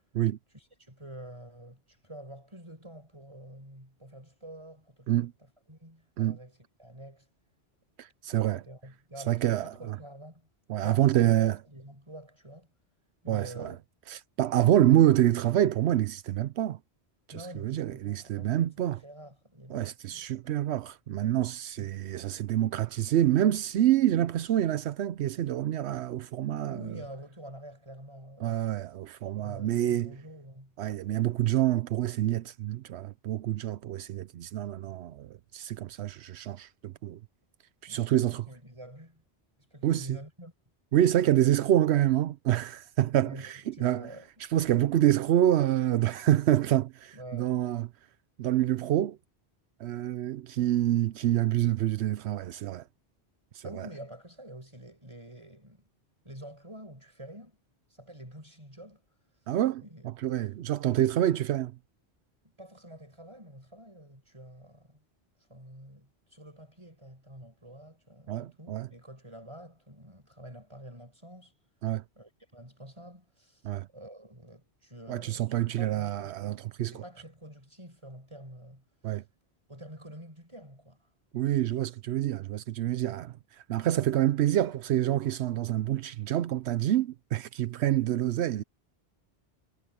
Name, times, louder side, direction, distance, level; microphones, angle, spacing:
voice 1, 0.5-7.3 8.3-10.5 10.8-12.7 13.2-13.8 17.3-20.6 21.8-22.0 26.7-28.7 29.4-30.8 37.9-39.2 39.7-40.5 43.2-44.3 47.1-47.6 53.6-55.8 56.2-57.6 57.9-59.0 59.8-60.4 62.4-65.1 65.5-71.5 72.2-73.6 73.9-75.5 75.8-76.6 76.9-79.2 79.7-81.1, right 1 dB, 25° right, 5.8 m, -47 dB
voice 2, 8.0-8.6 9.3-10.0 10.7-11.6 13.3-13.7 14.1-16.8 17.6-19.0 19.7-26.8 28.4-30.1 30.8-37.2 37.8-38.4 39.8-40.2 40.9-44.1 44.5-47.9 48.4-49.2 49.8-52.8 53.5-53.9 59.5-61.8 68.3-68.9 71.8-72.0 73.6-73.9 75.1-77.0 79.0-79.2 81.3-88.6, right 12 dB, 80° right, 0.9 m, -27 dB
omnidirectional pair, 1.1 m